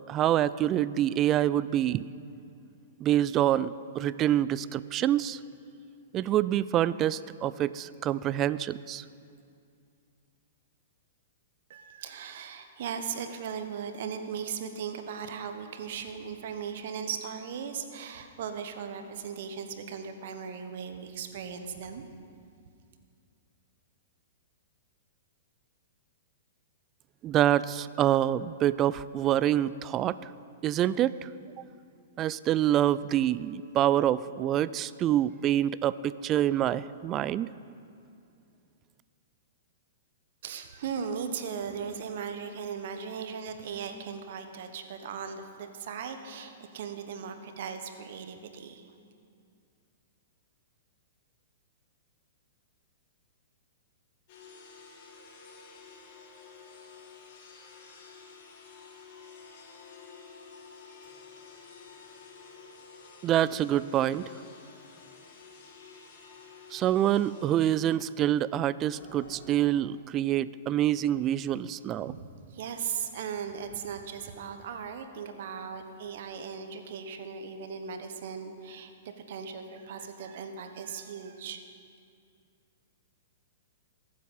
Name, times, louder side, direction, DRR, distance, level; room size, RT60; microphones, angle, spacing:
voice 1, 0.1-2.1 3.0-5.4 6.1-9.0 27.2-30.3 30.6-31.3 32.2-37.5 63.2-64.2 66.7-72.1, right 12 dB, 30° right, 18 dB, 0.4 m, -26 dB
voice 2, 11.7-22.0 40.4-48.9 72.1-81.6, right 7 dB, 60° right, 7 dB, 1.2 m, -38 dB
sound 1, 54.3-68.1 68.8-69.6, left 5 dB, 50° left, 2.3 m, -51 dB
23.0 x 7.7 x 5.6 m, 2.4 s
hypercardioid pair, 120°, 0 cm